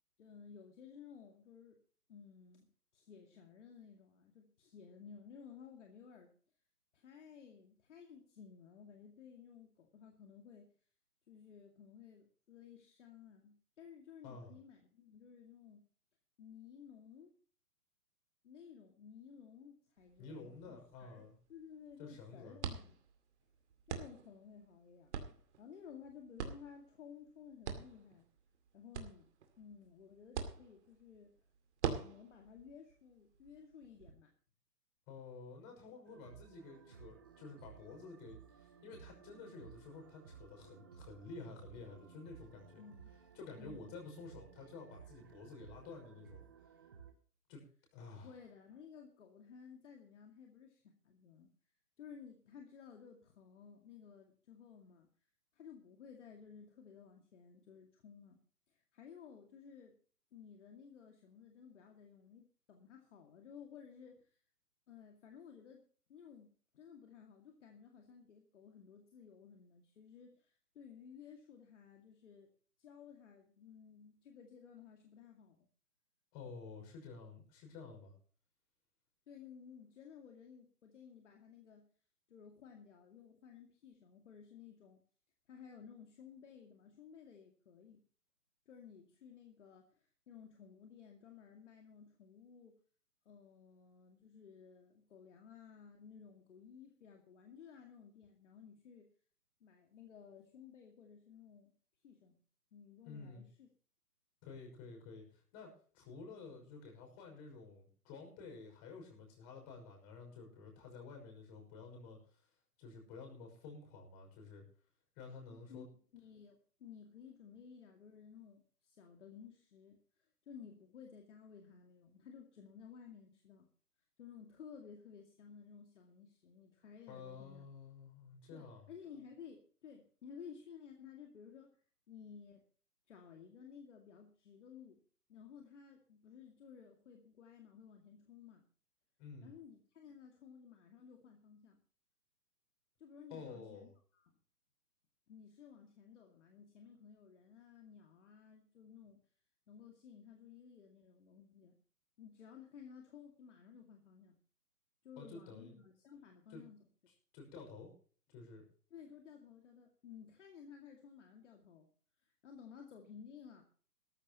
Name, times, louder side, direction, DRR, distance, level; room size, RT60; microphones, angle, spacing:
voice 1, 0.2-1.8 2.1-2.7 2.9-6.3 6.9-10.7 11.3-15.8 16.4-17.3 18.4-23.0 23.9-25.1 25.6-28.3 28.7-29.3 29.6-31.3 31.9-34.3 42.8-43.1 43.6-43.9 48.1-51.5 52.0-55.1 55.5-58.4 58.7-60.0 60.3-64.4 64.9-72.5 72.8-75.7 79.3-81.9 82.3-85.0 85.5-88.0 88.7-92.8 93.3-99.1 99.6-101.7 102.0-102.4 102.7-103.7 115.5-115.9 116.1-120.0 120.5-123.7 124.2-127.6 128.5-131.8 132.1-132.6 133.1-135.0 135.3-138.6 139.4-141.8 143.0-144.4 145.3-149.2 149.7-151.8 152.2-154.4 155.0-156.9 158.9-161.9 162.2-163.7, left 7 dB, 50° left, 3 dB, 2.2 m, -56 dB
sound 1, 20.0-34.1, right 6 dB, 45° right, 2.4 m, -46 dB
voice 2, 20.2-21.4 22.0-22.6 35.1-42.8 43.3-46.5 47.5-47.6 47.9-48.4 76.3-78.1 103.0-103.5 104.4-112.5 112.8-114.6 115.2-115.9 127.1-128.9 139.2-139.5 143.3-143.9 155.2-155.7 156.5-156.6 157.3-157.9 158.3-158.6, left 4 dB, 25° left, 2 dB, 5.8 m, -51 dB
sound 2, 36.1-47.1, right 7 dB, 15° right, 0.6 m, -58 dB
17.5 x 14.0 x 3.0 m, 0.44 s
figure-of-eight pair, 140°, 47 cm